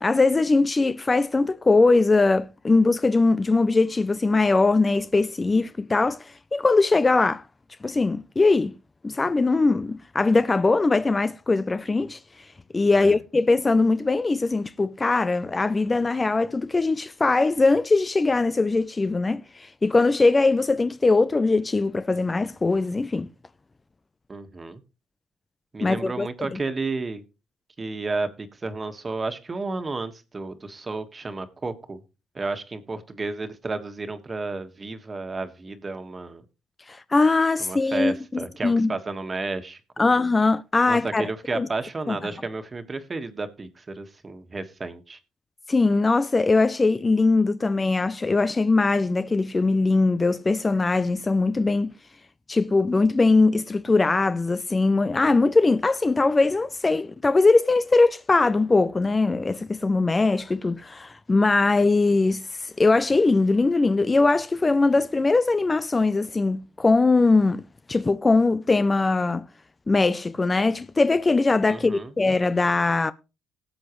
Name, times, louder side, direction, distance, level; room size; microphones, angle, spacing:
voice 1, 0.0-7.4 7.8-8.7 9.0-12.2 12.7-23.3 25.8-26.6 36.9-38.9 40.0-41.3 41.6-41.7 42.1-42.2 45.7-51.9 52.5-69.5 69.9-73.1, left 3 dB, 25° left, 0.5 m, -21 dB
voice 2, 24.3-24.8 25.7-27.2 27.8-32.0 32.3-36.4 37.6-40.1 40.9-45.2 71.7-72.1, right 3 dB, 30° right, 1.6 m, -32 dB
18.5 x 7.7 x 3.1 m
cardioid pair, 90°, 0 cm